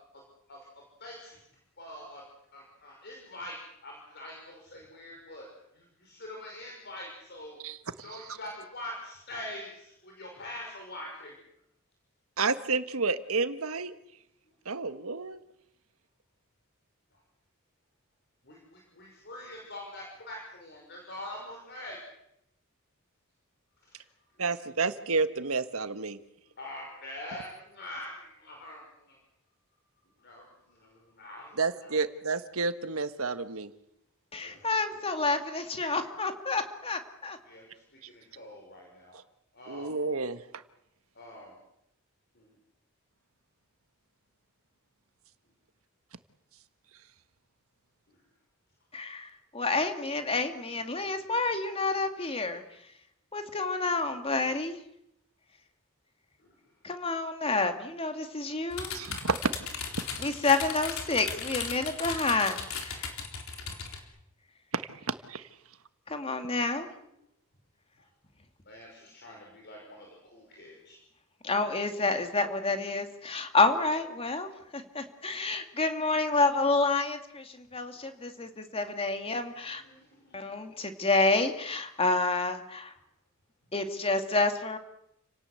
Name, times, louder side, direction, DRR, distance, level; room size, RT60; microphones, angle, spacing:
voice 1, 0.5-1.4 1.8-2.2 2.5-5.5 5.7-7.6 8.0-11.3 18.4-22.0 26.6-29.2 30.2-31.9 34.4-34.6 37.4-39.1 39.5-39.9 41.1-41.6 42.3-42.6 48.1-48.2 50.9-51.2 52.3-52.5 56.4-56.5 67.0-67.1 68.0-68.1 68.7-71.0 77.9-78.1 78.7-78.9 79.3-80.8, left 1 dB, 50° left, 0 dB, 5.8 m, -45 dB
voice 2, 12.4-13.9 14.6-15.4 24.4-26.2 31.6-33.7 39.1-39.2 39.7-40.6 58.9-59.4 64.7-64.8 65.3-65.5, right 4 dB, 75° right, 10 dB, 1.5 m, -30 dB
voice 3, 34.3-37.4 48.9-52.6 53.3-54.8 56.8-58.9 60.2-63.1 66.1-66.9 71.4-79.8 80.3-82.9 83.7-84.8, left 3 dB, 25° left, 6 dB, 2.4 m, -29 dB
sound 1, 58.7-64.0, left 5 dB, 70° left, 4.0 m, -37 dB
30.0 x 18.5 x 8.1 m, 0.78 s
head